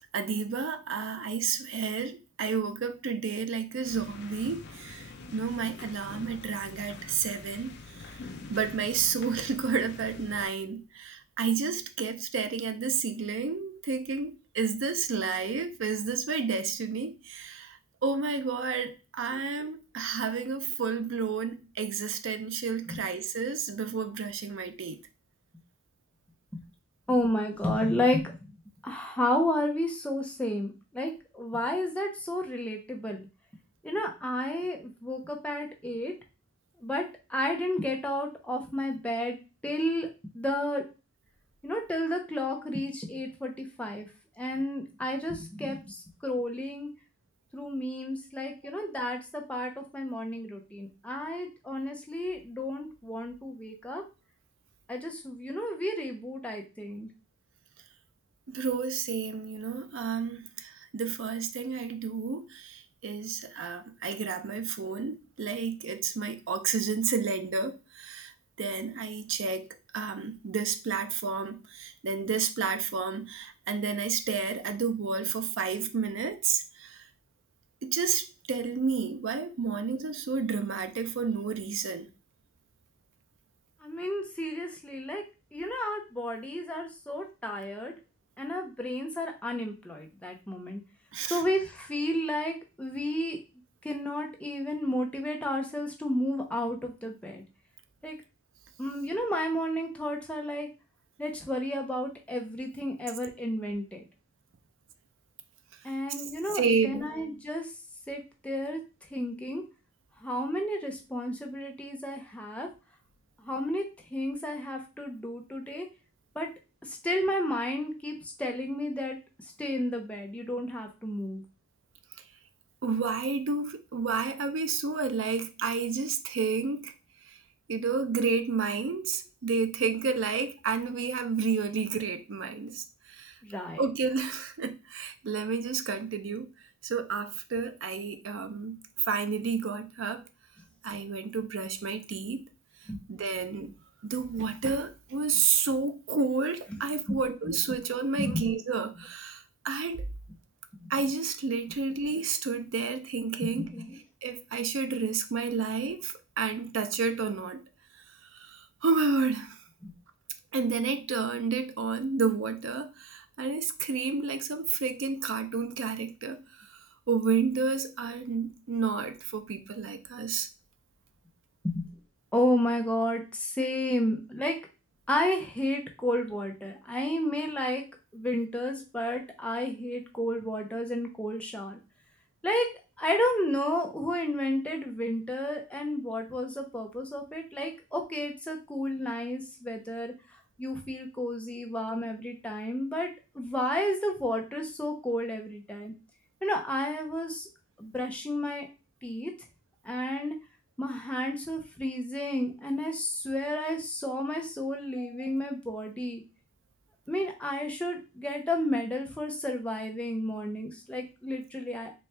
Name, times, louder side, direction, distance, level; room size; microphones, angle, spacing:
voice 1, 0.1-7.8 8.5-25.0 58.5-68.3 68.6-69.7 69.9-77.0 77.8-82.1 91.1-91.4 106.5-107.0 122.8-126.9 127.7-133.3 133.8-136.5 136.8-140.2 140.8-142.4 143.1-143.7 144.0-150.0 150.9-153.7 154.2-157.6 158.4-159.6 160.5-166.4 167.1-170.5, right 5 dB, 70° right, 0.5 m, -31 dB
sound 1, 3.8-10.5, left 4 dB, 55° left, 0.5 m, -45 dB
voice 2, 27.1-28.3 28.8-33.3 33.8-36.1 36.8-37.0 37.3-39.4 39.6-40.1 40.3-40.8 41.6-44.1 44.4-46.9 47.5-54.0 54.9-57.1 79.7-79.8 83.8-85.2 85.5-87.9 88.4-90.8 91.2-93.4 93.8-97.4 98.0-98.1 98.8-100.7 101.2-104.0 105.8-107.7 108.1-108.8 109.1-109.6 110.2-112.7 113.4-113.8 114.1-115.9 116.4-116.5 117.0-119.2 119.6-121.4 133.4-133.9 142.9-143.0 146.7-146.8 147.1-147.8 148.1-148.5 150.7-151.0 151.9-152.0 153.4-154.0 159.8-159.9 171.6-171.9 172.3-174.6 175.1-177.8 178.1-181.8 182.4-182.7 183.0-190.1 190.6-195.9 196.4-197.5 197.8-198.7 199.0-199.3 199.8-200.4 200.8-206.2 207.1-211.9, left 1 dB, 5° left, 0.6 m, -32 dB
4.2 x 2.3 x 3.2 m
head